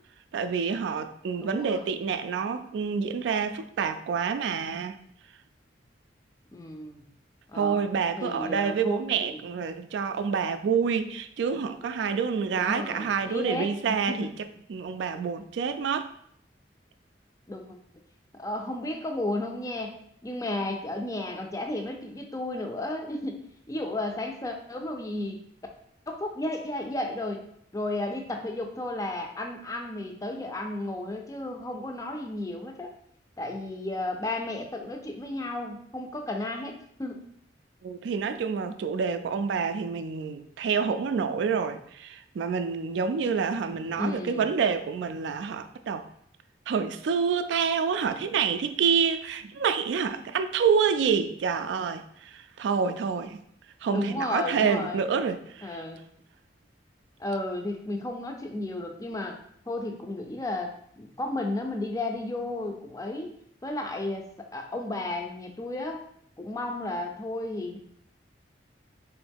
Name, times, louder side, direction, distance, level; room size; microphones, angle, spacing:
voice 1, 0.3-5.0 7.5-14.3 14.7-16.1 37.8-46.1 46.7-53.4 53.8-55.8, right 6 dB, 85° right, 0.3 m, -28 dB
voice 2, 1.4-1.9 6.5-7.0 7.5-7.8 8.2-9.0 9.3-9.4 12.5-13.7 14.1-14.3 17.5-17.6 18.3-19.9 20.2-25.4 26.1-27.4 27.7-32.9 33.4-37.3 44.0-44.5 53.9-55.0 55.6-56.0 57.2-59.4 59.7-63.3 63.6-66.0 66.4-67.8, left 2 dB, 20° left, 0.4 m, -33 dB
3.5 x 3.1 x 3.4 m
head